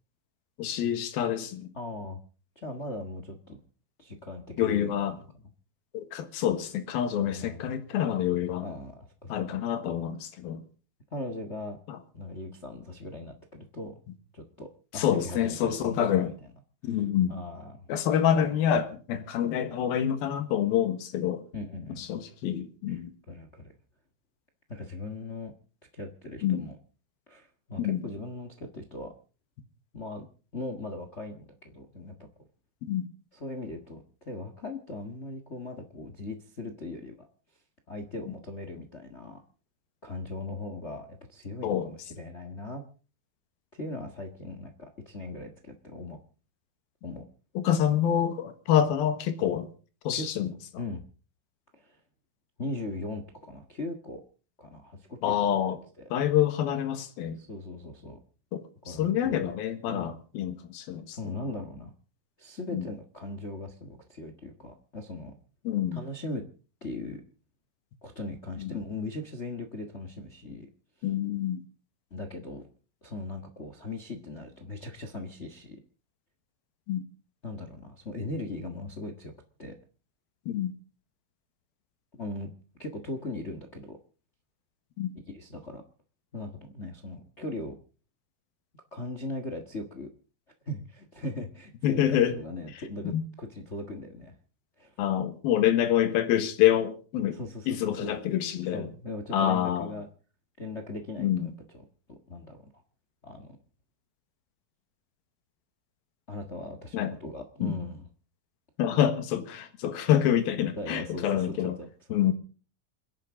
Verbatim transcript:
年下ですね。ああ、じゃあまだもうちょっと時間的余に余裕がある裕は、のかな。か、そうですね。彼女の目線から言ったらまだ余裕はああ、そっかそあるかっか。なとは思うんですけど。彼女が、まあ、なんか、ゆうきさんの年ぐらいになってくると、ちょっと焦りそうですね。始めてるかもそろそろ多分、しれないみたいな。うん。ああ、それまでには、ね、考えた方がいいのかなと思うんですけど、うんうんうん。正直、うん、わかるわかる。なんか自分の付き合ってるうん、人も、まあ、結構うん、自分の付き合ってる人は、まあ、もうまだ若いんだけど、でもやっぱこう、うん、そういう意味で言うと、で若いとあんまりこう、まだこう、自立するというよりは、相手を求めるみたいな感情の方がやっぱ強いのかもしそうです。れないなっていうのは最近なんかいちねんぐらい付き合って思う。思岡さんのパートナーは結構年下なんですう。うか？ん。にじゅうよんとかかな。きゅうこかな。はちこ、きゅうこってああ、言ってて。だいぶ離れますね。そうそうそうそう。だから、それであればね、まだいいのかもしれないですね。うん、なんだろうな。すべての感情がすごく強いというか、その、うん、楽しむっていうことに関してもめちゃくちゃ全力で楽しむし、うん、だけど、そのなんかこう、寂しいってなるとめちゃくちゃ寂しいし、うん、なんだろうな、そのエネルギーがものすごい強くって、うん、あの、結構遠くにいるんだけど、イギリスだから、なんだろうね、その距離を感じないぐらい強く全体像がね、となんかこっちに届くんだよね。ああ、もう連絡もいっぱい来るし、電話もうんそうそうそうそうそう。いつもかかってくるし、みたいな。そう。でもちょっと連絡ああ、が、連絡できないと、やっうん、ぱちょっと、なんだろうな。あの、あなたは私のこなとが、うん。うん。そ、束縛みたいな。いや、わそうからないけど。そうそうそうそう。うん。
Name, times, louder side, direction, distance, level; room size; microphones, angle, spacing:
voice 1, 0.6-1.7 4.6-5.2 5.9-8.6 9.3-10.6 11.9-12.0 14.9-16.3 16.8-17.4 17.9-21.4 22.0-23.1 26.4-26.6 27.8-28.0 32.9-33.1 41.6-41.9 47.5-49.7 50.0-50.5 55.2-55.8 56.1-57.4 58.5-61.2 62.7-62.9 65.6-66.0 68.6-68.8 71.0-71.6 76.9-77.0 80.5-80.7 85.0-85.1 91.8-92.4 93.0-93.2 95.0-97.4 97.7-98.9 99.3-99.9 101.2-101.5 106.9-107.1 107.6-107.7 108.8-111.8 112.1-112.3, left 10 dB, 90° left, 3.4 m, -27 dB
voice 2, 1.7-2.2 2.5-3.6 4.0-5.4 7.1-7.8 8.6-9.6 11.1-11.8 12.1-14.0 14.3-16.3 16.8-17.0 17.3-17.9 21.5-22.1 22.9-23.0 23.3-23.7 24.7-25.5 25.9-26.8 27.3-29.1 29.9-30.3 30.5-32.3 33.3-37.3 37.9-39.4 40.0-42.8 43.7-46.2 47.0-47.2 50.1-50.3 50.8-51.0 51.7-52.0 52.6-54.2 54.6-55.5 56.0-56.1 57.3-58.2 58.8-59.4 59.9-60.2 61.1-61.9 62.4-65.4 65.9-66.4 66.8-67.2 68.0-70.7 71.0-71.1 72.1-72.7 73.0-75.8 77.4-79.3 79.6-79.8 82.1-82.5 82.8-84.0 85.3-85.8 86.3-87.8 88.9-90.1 90.6-94.3 94.8-94.9 97.3-98.1 98.6-100.1 100.6-102.6 103.2-103.6 106.3-108.1 110.8-111.9 112.2-112.3, left 2 dB, 60° left, 0.7 m, -39 dB
28.0 x 11.0 x 3.7 m
omnidirectional pair, 4.1 m